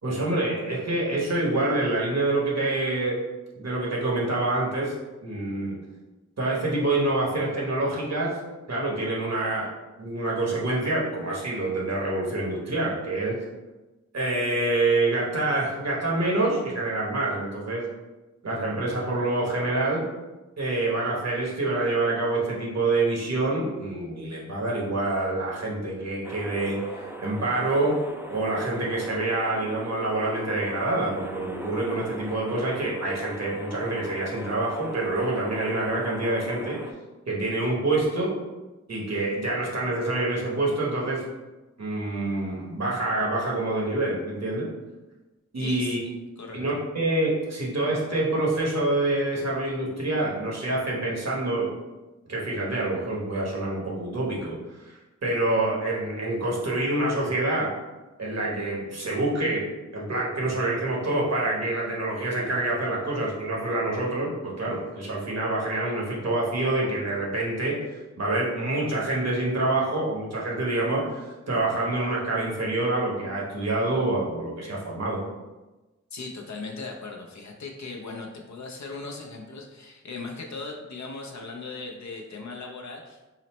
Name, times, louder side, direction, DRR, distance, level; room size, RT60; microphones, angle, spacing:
voice 1, 0.0-3.2 3.5-4.9 5.2-5.8 6.4-8.3 8.7-9.7 10.0-13.4 14.1-17.8 18.4-20.0 20.6-28.0 28.3-36.8 37.3-38.3 38.9-41.2 41.8-44.7 45.5-46.0 46.5-51.7 52.3-54.5 54.8-57.7 58.2-59.6 59.9-75.2, right 2 dB, 60° right, -4 dB, 1.2 m, -26 dB
sound 1, 26.2-36.9, equal, 10° right, 0.4 m, -39 dB
voice 2, 45.6-46.6 76.1-83.2, left 3 dB, 70° left, 1 dB, 0.7 m, -38 dB
4.0 x 2.0 x 4.2 m, 1.1 s
wide cardioid pair, 75°, 29 cm